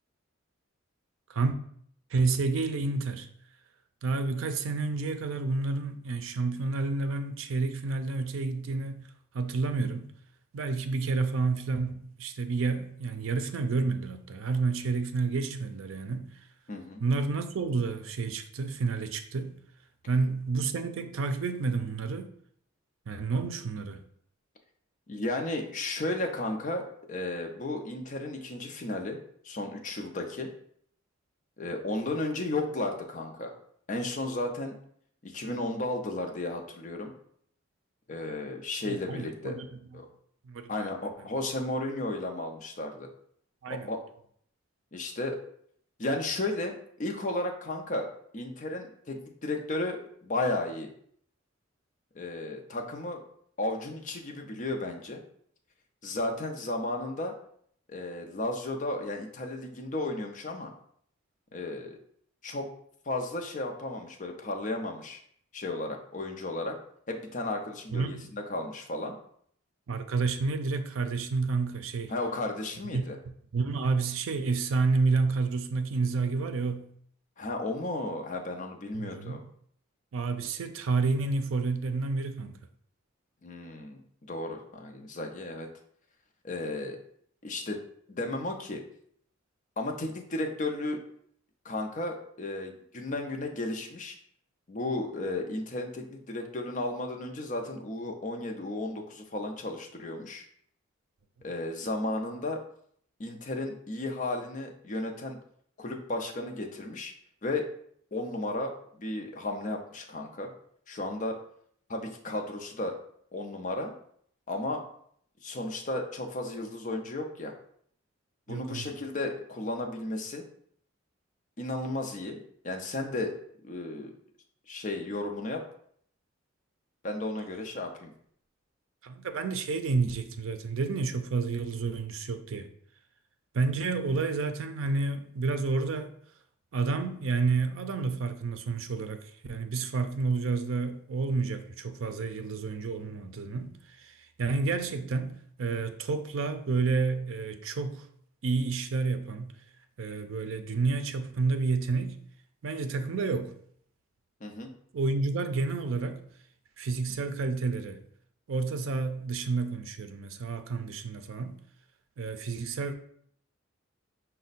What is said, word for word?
Kan P S G ile Inter. Daha birkaç sene önceye kadar bunların yani Şampiyonlar Ligi'nde ben çeyrek finalden öteye gittiğini hatırlamıyorum. Belki bir kere falan filan işte bir yer, yani yarı final görmediler hatta. Harbiden çeyrek final geçmediler yani. Hı hı. Bunlar nasıl oldu da şeye çıktı, finale çıktı? Ben bu sene pek takip etmedim bunları. Yani ne olmuş bunları? Yani şöyle kanka, e, bu Inter'in ikinci finali son üç yıldaki. E, ondan önce yoklardı kanka. En son zaten iki bin onda aldılar diye hatırlıyorum. E, şeyle birlikte. Aynen, o- Jose Mourinho ile mi almışlardı? O, Aynen. o- işte yani şöyle, ilk olarak kanka Inter'in teknik direktörü bayağı iyi. E, takımı avucun içi gibi biliyor bence. Zaten zamanında e, Lazio'da, yani İtalya Ligi'nde oynuyormuş ama e, çok fazla şey yapamamış, böyle parlayamamış şey olarak, oyuncu olarak. Hep bir tane arkadaşın Hı? gölgesinde kalmış falan. Arkadaşım değil, direkt kardeşinin kanka Ha, şey. o kardeşi miydi? Bunun abisi şey, efsane Milan kadrosundaki Inzaghi var ya o. Ha, o mu? Ha, ben onu bilmiyordum. Abisi tarihin en iyi forvetlerinden biri kanka. Hmm, doğru. Ha, Inzaghi, evet. E, işte demem o ki, ama teknik direktörlüğü kanka e, günden güne gelişmiş. Bu e, Inter'in teknik direktörlüğünü almadan önce zaten U on yedi, U on dokuzu falan çalıştırıyormuş. E, zamanında Inter'in iyi halini yöneten kulüp başkanı getirmiş ve on numara bir hamle yapmış kanka. Şu anda tabii ki kadrosu da on numara ama sonuçta çok fazla yıldız oyuncu yok ya. Bunu Yok bu kanka. şekilde kullanabilmesi inanılmaz iyi. Yani sen de e, şey yorumunu yap. Ben de ona göre şey yapayım. Kanka ben de şey değinecektim zaten. Dedin ya çok fazla yıldız oyuncusu yok diye. Bence olay zaten hani biraz orada adam, yani adam da farkında sonuç olarak. Yani biz farkında olacağız da olmayacak mı çok fazla yıldız oyuncu olmadığının. Yani gerçekten e, topla böyle e, çok iyi işler yapan, e, böyle dünya çapında bir yetenek bence takımda yok. Hı hı. Oyuncular genel olarak fiziksel kaliteleri, orta saha dışında konuşuyorum mesela, Hakan dışında falan, e, fiziksel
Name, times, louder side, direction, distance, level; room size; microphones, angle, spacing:
voice 1, 2.1-3.3 4.0-9.1 9.3-10.1 10.5-16.3 17.0-19.5 20.1-22.3 23.1-24.0 38.9-39.7 39.9-40.0 40.4-40.9 43.6-43.9 67.9-68.3 69.9-72.1 72.9-73.1 73.5-76.9 78.9-79.5 80.1-82.6 118.5-118.9 129.0-132.7 133.5-136.1 136.7-143.7 144.0-145.3 145.6-148.0 148.4-149.5 150.0-152.2 152.6-153.5 154.9-156.2 156.8-158.0 158.5-161.6 162.2-162.9, right 4 dB, 75° right, 0.4 m, -30 dB
voice 2, 16.7-17.0 25.1-29.2 29.4-30.5 31.6-33.5 33.9-34.7 35.2-37.1 38.1-39.5 39.9-40.1 40.7-43.1 43.7-44.0 44.9-45.4 46.0-46.7 47.0-48.1 48.3-50.9 52.1-53.2 53.6-55.2 56.0-57.3 57.9-60.7 61.5-62.0 62.4-62.7 63.1-65.2 65.5-66.8 67.1-69.1 72.1-73.2 77.4-79.4 83.4-84.0 84.3-85.7 86.4-87.0 87.4-87.8 88.1-88.8 89.8-91.0 91.6-94.2 94.7-100.5 101.4-102.6 103.2-105.4 105.8-107.1 107.4-107.7 108.1-110.5 110.9-111.4 111.9-113.0 113.3-113.9 114.5-114.8 115.4-117.5 118.5-120.4 121.6-122.4 122.6-123.3 123.6-124.1 124.7-125.6 127.0-128.1 154.4-154.7, left 2 dB, 40° left, 0.6 m, -34 dB
5.2 x 2.2 x 4.0 m
head